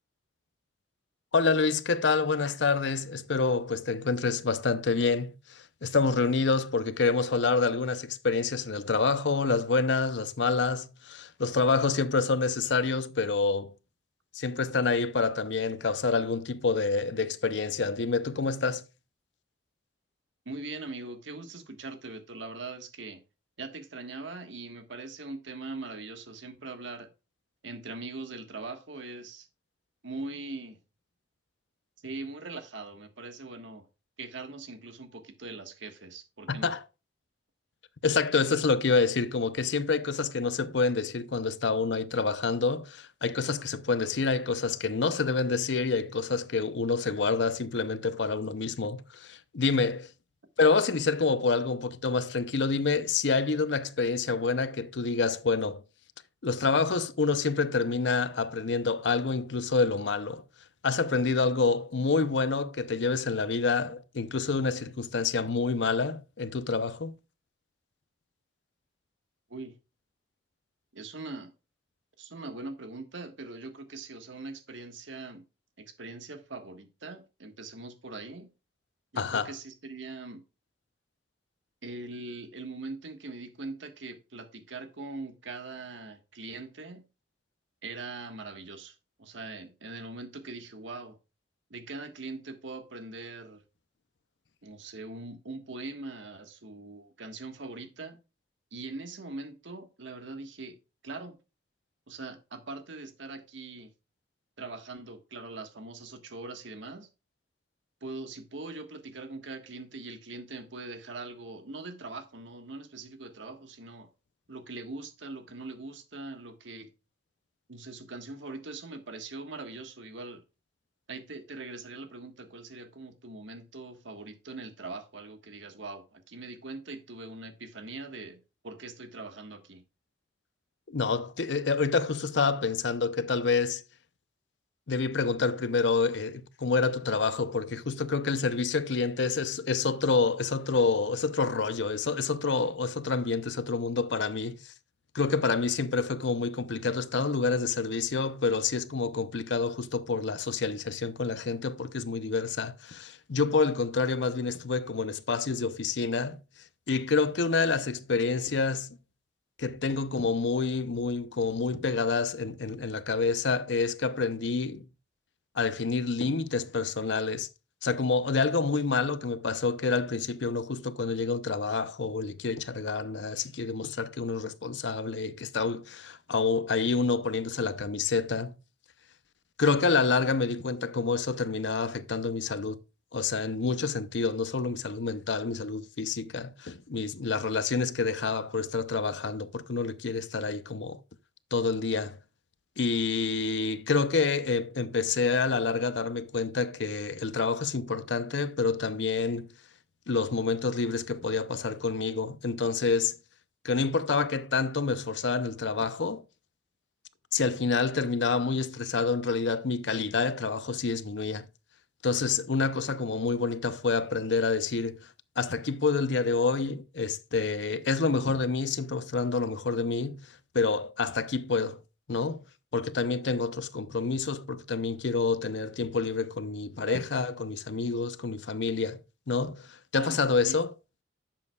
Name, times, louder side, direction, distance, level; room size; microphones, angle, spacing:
voice 1, 1.3-13.7 14.3-18.8 36.5-36.8 38.0-50.1 50.6-55.8 56.4-60.4 60.8-67.1 79.2-79.5 130.9-133.8 134.9-144.7 145.1-156.4 156.9-159.0 159.6-164.8 165.6-167.5 167.8-178.6 179.6-182.8 183.1-191.0 191.5-192.2 192.8-199.5 200.1-203.2 203.6-206.2 207.3-211.5 212.0-215.1 215.4-220.3 220.5-221.8 222.1-222.4 222.7-229.0 229.3-230.7, left 4 dB, 70° left, 0.6 m, -27 dB
voice 2, 20.4-23.2 23.6-27.1 27.6-29.5 30.0-30.8 32.0-33.9 34.2-36.7 69.5-69.7 70.9-71.5 72.2-75.4 75.8-78.5 79.1-80.4 81.8-87.0 87.8-91.2 91.7-93.6 94.6-98.2 98.7-100.8 101.0-101.4 102.1-103.9 104.6-107.1 108.0-114.1 114.5-116.9 117.7-120.4 121.1-129.8 226.9-227.0 229.9-230.6, right 3 dB, 90° right, 1.5 m, -41 dB
11.0 x 7.6 x 2.3 m
head